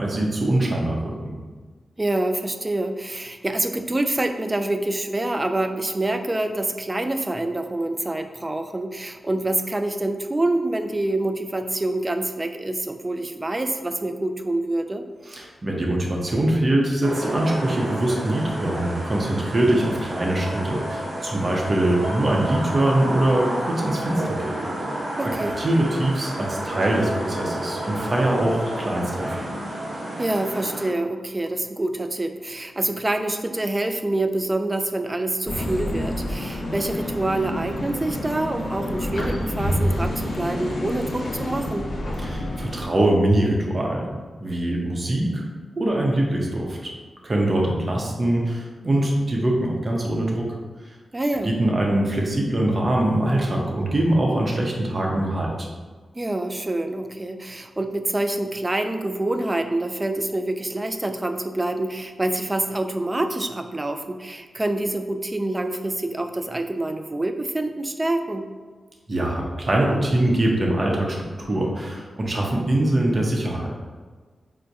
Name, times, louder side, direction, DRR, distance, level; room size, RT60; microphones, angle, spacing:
voice 1, 0.0-1.3 15.3-24.6 25.2-25.3 25.6-29.3 42.2-44.1 44.4-45.4 45.8-46.9 47.2-50.5 51.4-55.5 69.1-73.8, right 1 dB, 50° right, -1 dB, 0.7 m, -23 dB
voice 2, 2.0-15.1 25.2-25.6 30.2-41.9 51.1-51.5 56.1-68.5, right 2 dB, 30° right, 7 dB, 0.3 m, -26 dB
sound 1, 17.0-30.9, right 1 dB, 75° right, 0.8 m, -30 dB
sound 2, 35.5-42.9, left 1 dB, 85° left, 0.6 m, -28 dB
4.5 x 2.1 x 2.6 m, 1.4 s
supercardioid pair, 40°, 0 cm